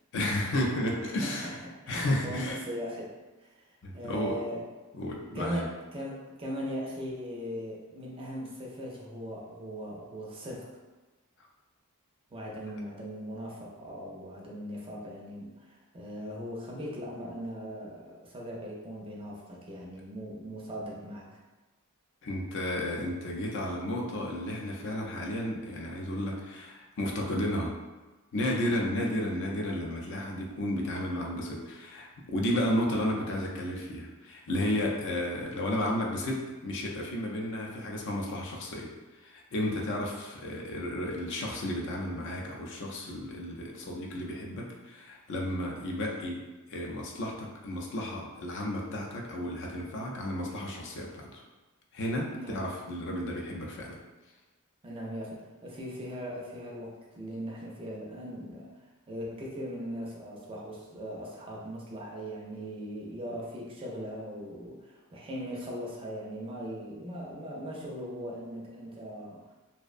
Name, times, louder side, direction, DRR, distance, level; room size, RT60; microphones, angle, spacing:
voice 1, 0.1-1.5 1.9-2.6 3.8-4.4 4.9-5.6 22.2-27.7 28.3-38.9 39.2-46.4 46.7-51.4 51.9-54.0, left 1 dB, 55° left, -1 dB, 0.4 m, -32 dB
voice 2, 1.1-3.1 3.4-3.6 3.9-4.7 5.3-10.7 12.3-21.3 52.3-52.6 54.8-58.7 59.1-69.4, equal, 25° right, -3 dB, 0.4 m, -39 dB
2.5 x 2.1 x 2.4 m, 1.2 s
head